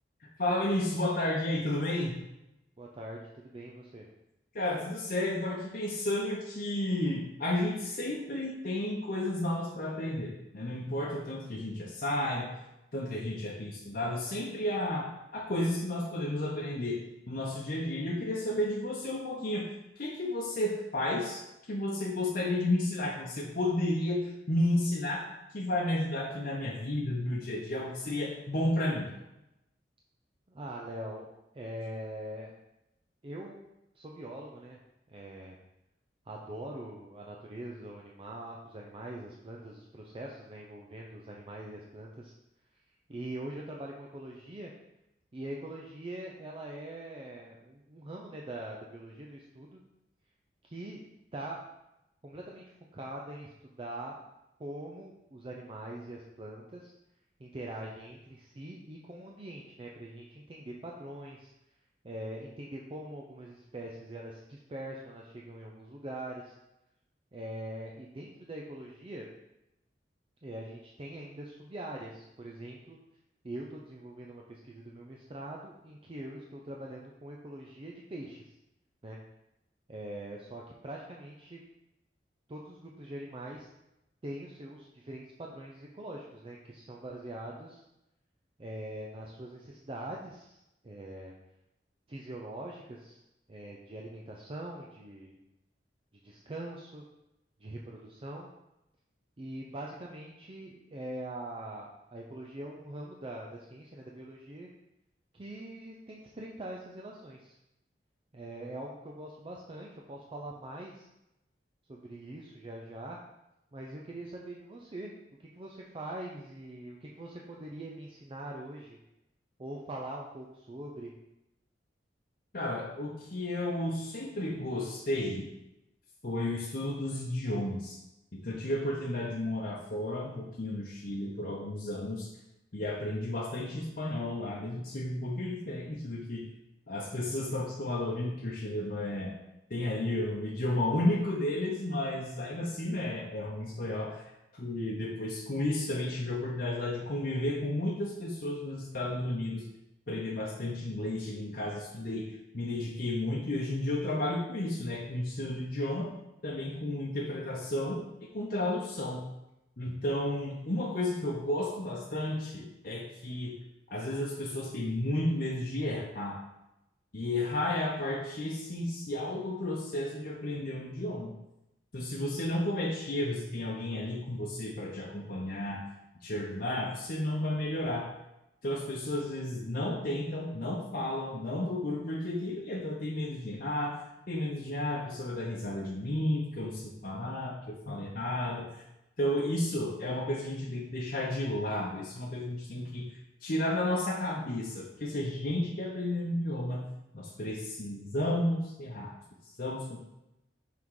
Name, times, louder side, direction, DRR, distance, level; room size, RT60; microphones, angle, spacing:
voice 1, 0.4-2.2 4.5-12.5 12.9-17.0 17.3-25.2 25.5-29.1 122.5-125.5 126.2-128.0 128.3-132.3 132.7-136.5 136.9-139.4 139.7-144.2 144.5-149.6 150.1-156.1 156.4-158.0 158.3-159.2 159.8-163.5 163.9-166.4 167.1-171.3 171.9-175.8 176.2-178.1 178.6-188.8 189.2-193.1 193.4-196.8 197.1-199.1 199.6-200.0, left 1 dB, 50° left, -4 dB, 0.8 m, -32 dB
voice 2, 2.8-4.0 30.5-31.3 31.5-32.5 33.2-33.6 33.9-34.8 35.1-35.6 36.3-42.3 43.1-44.7 45.3-49.8 50.6-51.0 51.3-51.6 52.2-52.6 52.9-54.1 54.6-56.9 57.4-61.5 62.0-66.6 67.3-69.3 70.4-73.0 73.4-78.5 79.0-79.2 79.9-81.6 82.5-83.7 84.2-87.8 88.6-91.3 92.1-93.2 93.5-95.4 96.2-97.0 97.6-98.5 99.4-104.7 105.3-107.6 108.3-111.1 111.9-113.2 113.7-115.1 115.6-119.0 119.6-121.1, right 1 dB, 30° right, -2 dB, 0.5 m, -43 dB
5.8 x 3.7 x 4.7 m, 0.90 s
head